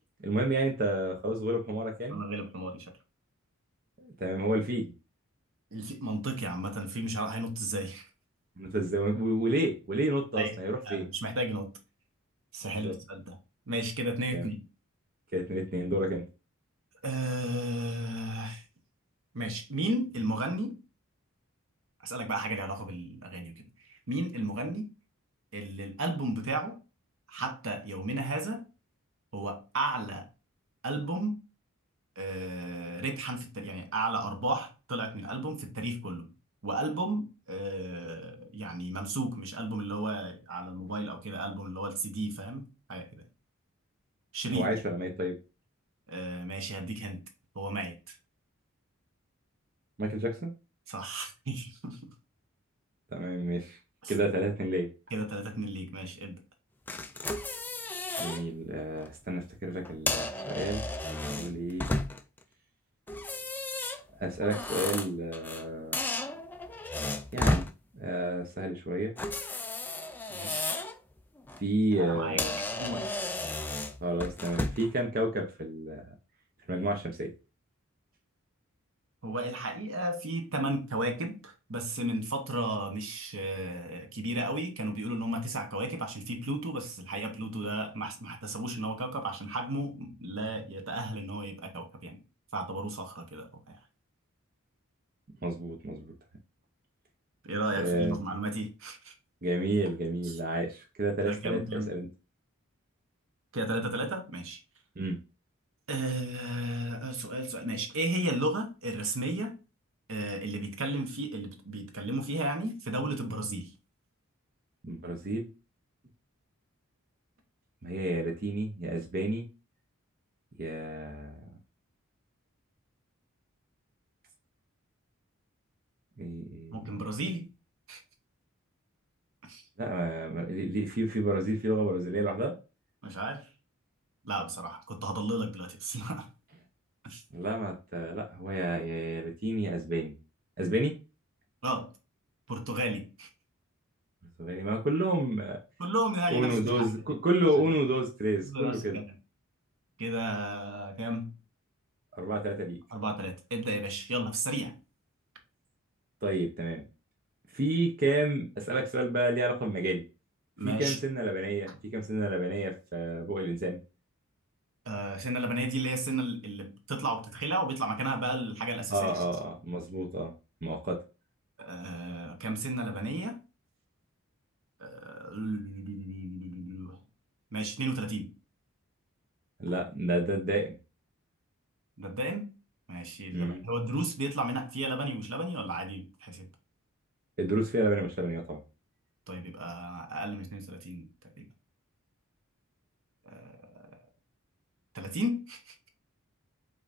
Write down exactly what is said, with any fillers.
المهم يعني انت خلاص غلب حمارك انا يعني. غالب حماري شكله. تمام، هو الفيل. الفي... منطقي عامة، الفيل مش عارف هينط ازاي. انت ازاي و- وليه وليه ينط اصلا، اي هيروح آه، فين؟ مش محتاج ينط. بس حلو بالظبط. السؤال ده. ماشي كده اتنين تمام، اتنين. كده اتنين اتنين، دورك انت. آه... ماشي، مين المغني؟ اسألك بقى حاجة ليها علاقة بالأغاني وكده. مين المغني اللي الألبوم بتاعه حتى يومنا هذا هو أعلى ألبوم آه... ربحا في التاريخ، يعني أعلى أرباح طلعت من ألبوم في التاريخ كله، وألبوم آه... يعني ممسوك، مش ألبوم اللي هو على الموبايل أو كده، ألبوم اللي هو السي دي، فاهم حاجة كده. هو شيرين. عايش ولا ميت طيب؟ آه ماشي، هديك هنت. هو ميت. مايكل جاكسون. صح. تمام ماشي، كده تلاتة اتنين ليه. كده تلاتة اتنين ليك. ماشي ابدأ. جميل، آه، استنى افتكر لك السؤال. نقول ايه؟ هسألك سؤال آه، يعني آه، سهل شوية. ماشي في أنا معاك. آه، قول. خلاص تمام، في كام كوكب في ال- في المجموعة الشمسية؟ هو الحقيقة في تمن كواكب، بس من فترة مش آه، كبيرة قوي كانوا بيقولوا إن هما تسع كواكب عشان في بلوتو، بس الحقيقة بلوتو ده ما حس- ما احتسبوش إن هو كوكب عشان حجمه لا يتأهل إن هو يبقى كوكب يعني، فاعتبروه صخرة كده أو يعني. مظبوط مظبوط. إيه رأيك في آه، معلوماتي؟ جميل جميل، عاش. كده كده تلاتة كام تلاتة، اسأل كام؟ انت. كده تلاتة تلاتة. ماشي. مم. آه سؤال سؤال ماشي، ايه هي اللغة الرسمية آه اللي بيتكلم فيه اللي بت- بيتكلموا فيها يعني في دولة البرازيل؟ البرازيل، ما هي يا لاتيني يا اسباني يا ممكن إيه- برازيلي. لا، ما- ما- ليه- في في برازيل، في لغة برازيلية لوحدها. مش عارف. لا بصراحة كنت هضللك دلوقتي بس لا. لا ما ت... لا، هو يا يا يا لاتيني يا اسباني. اسباني. غلط. برتغالي. برتغالي، ما كلهم آه، كلهم يعني اونو نفس دوز، الحاجة. ك- كله اونو دوز تريز، كله كله نفس كده. الكلام. كده كام؟ أربعة تلاتة ليك. أربعة تلاتة. ابدأ يا باشا يلا في السريع. طيب تمام، في كام، أسألك سؤال بقى ليه علاقة بمجالي. في كام ماشي. سنة لبنية في كام سنة لبنية في بق الإنسان؟ آه السنة اللبنية دي اللي هي السنة اللي بتطلع وبتتخلع وبيطلع مكانها بقى الحاجة الأساسية. اه اه اه مظبوط، اه مؤقت. آه كام سنة لبنية؟ آه، ماشي اتنين وتلاتين. لا، ده ده الدائم. ده الدائم. ماشي اللبن مم. هو الدروس بيطلع منها فيها لبني ومش لبني ولا عادي بتتحسب؟ الدروس فيها لبنية مش لبنية طبعا. طيب يبقى اقل من اتنين وتلاتين تقريبا. آه، تلاتين.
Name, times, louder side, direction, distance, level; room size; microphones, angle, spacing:
voice 1, 0.2-2.2 4.0-4.9 8.6-11.1 12.7-12.9 14.3-14.4 15.3-16.2 44.5-45.4 50.0-50.5 53.1-53.8 54.1-54.9 58.2-60.8 61.2-61.9 64.2-66.0 67.3-67.6 67.9-69.1 71.6-72.6 74.0-76.0 76.7-77.3 95.4-96.1 97.8-98.1 99.4-102.1 105.0-105.2 114.8-115.5 117.8-119.5 120.6-121.5 126.2-127.0 129.8-132.6 137.3-140.1 140.6-140.9 144.4-145.6 146.3-149.0 152.1-152.8 156.2-156.8 157.5-160.0 160.6-163.8 168.9-170.3 170.6-171.0 179.6-180.7 183.3-183.6 187.4-188.6, right 1 dB, 40° right, 0.8 m, -30 dB
voice 2, 2.1-2.9 5.7-8.1 10.4-10.5 10.8-11.8 12.5-13.4 13.7-14.6 17.0-18.6 19.3-20.8 22.0-24.9 25.5-26.8 27.3-28.7 29.3-30.3 30.8-31.4 32.2-36.3 36.6-43.2 44.3-44.7 46.1-47.2 47.5-48.1 50.9-52.1 54.0-54.1 55.1-56.4 70.3-70.7 71.9-72.4 72.8-73.1 79.2-92.2 92.5-93.8 97.4-99.1 100.2-100.4 101.2-101.9 103.5-104.6 105.9-109.6 110.1-113.7 126.7-127.5 127.9-128.0 129.4-129.6 133.0-133.5 134.2-136.3 137.0-137.2 141.6-141.9 142.5-143.3 145.8-146.9 148.4-149.1 150.0-151.3 152.9-154.8 160.6-161.0 161.7-161.8 164.9-169.3 171.6-173.4 174.8-177.0 177.5-178.3 182.0-182.5 182.9-186.5 189.3-191.1 191.4-191.5 193.2-194.0 194.9-195.7, right 1 dB, 65° right, 1.0 m, -34 dB
sound 1, 56.9-58.4 58.8-59.1 59.8-62.4 63.1-65.6 65.9-67.7 69.2-71.0 71.4-71.6 72.1-72.2 72.4-74.9, left 2 dB, 10° left, 0.3 m, -33 dB
5.1 x 3.9 x 2.6 m
head